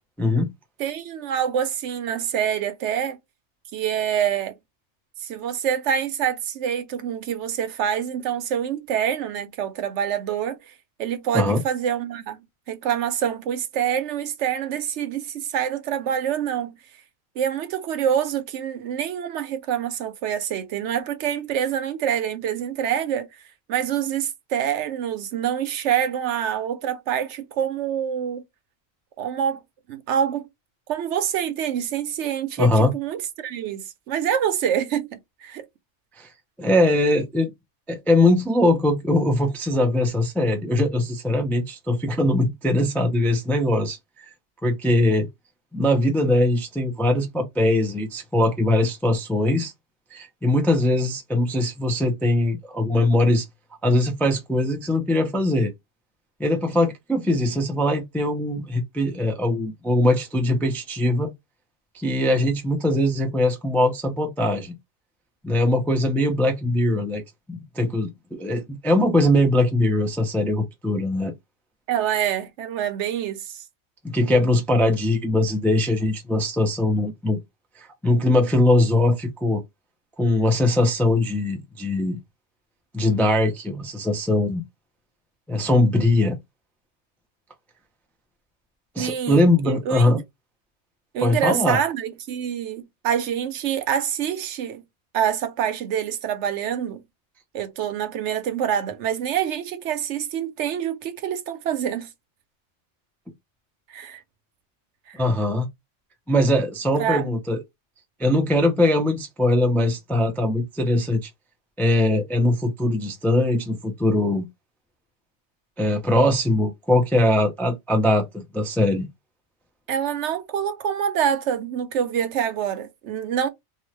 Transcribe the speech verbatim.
Uhum. Tem algo assim na série até, que é se você está insatisfeito com o que você faz, então o seu interno, né, que é o trabalhador, ele pode Aham. fazer uma reclamação para o externo, e o externo decide se sai do trabalho ou não. E é muito curioso que nenhuma reclamação foi aceita. E não é porque a empresa não entrega, a empresa entrega, mas os externos não enxergam a outra parte como uma, algo como você entende, senciente. É tipo Aham. muito estranho isso. Mas é você. É, é, é é muito louco. Eu, eu vou precisar ver essa série. Eu, já- eu sinceramente estou ficando muito interessado em ver esse negócio. Porque na vida, né, a gente tem vários papéis, a gente se coloca em várias situações. E muitas vezes, eu não sei se você tem alguma memória, às vezes você faz coisas que você não queria fazer. E aí depois fala, por que que eu fiz isso? Aí você vai lá e tem algum, repe- é, algum- alguma atitude repetitiva que a gente muitas vezes reconhece como autossabotagem, né? É uma coisa meio Black Mirror, né? Que tem co- é é uma coisa meio Black Mirror essa série Ruptura, né? Ela é, ela é bem isso. Que quebra os paradigmas e deixa a gente numa situação, num, num, num clima filosófico, com uma sensação de, de, de dark, uma sensação é, sombria. S- Sim, e Lembra? o, en- Aham, o pode falar. engraçado é que a gente assiste a essa parte deles trabalhando. Eu tô na primeira temporada, mas nem a gente que assiste entende o que que eles estão fazendo. Aham. Mas é só uma Pra... pergunta. Eu não quero pegar muito spoiler, mas tá, tá muito interessante. É, é no futuro distante, no futuro é, próximo? Qual que é a, a, a data da série? Ela não colocou uma data no que eu vi até agora. Não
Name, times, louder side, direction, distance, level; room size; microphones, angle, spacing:
voice 1, 0.2-0.5 11.3-11.6 32.6-32.9 36.2-36.3 36.6-37.5 37.9-44.3 44.6-45.3 45.7-49.7 50.1-53.5 53.8-55.7 56.4-61.3 61.9-64.7 65.4-67.2 67.5-71.3 74.0-77.4 77.8-79.6 80.2-82.2 82.9-84.6 85.5-86.4 89.0-90.2 91.2-91.8 105.1-105.7 106.3-107.6 108.2-111.3 111.8-114.5 115.8-119.1, left 1 dB, 5° left, 0.4 m, -21 dB
voice 2, 0.8-3.2 3.7-4.6 5.2-10.7 11.0-12.4 12.7-16.8 17.4-23.3 23.7-28.4 29.2-29.6 29.9-30.5 30.9-35.7 71.9-73.6 89.0-90.2 91.1-94.8 95.1-97.0 97.5-102.1 103.9-104.2 105.1-105.2 107.0-107.3 119.9-123.5, right 9 dB, 75° right, 0.9 m, -26 dB
2.8 x 2.4 x 3.2 m
omnidirectional pair, 1.2 m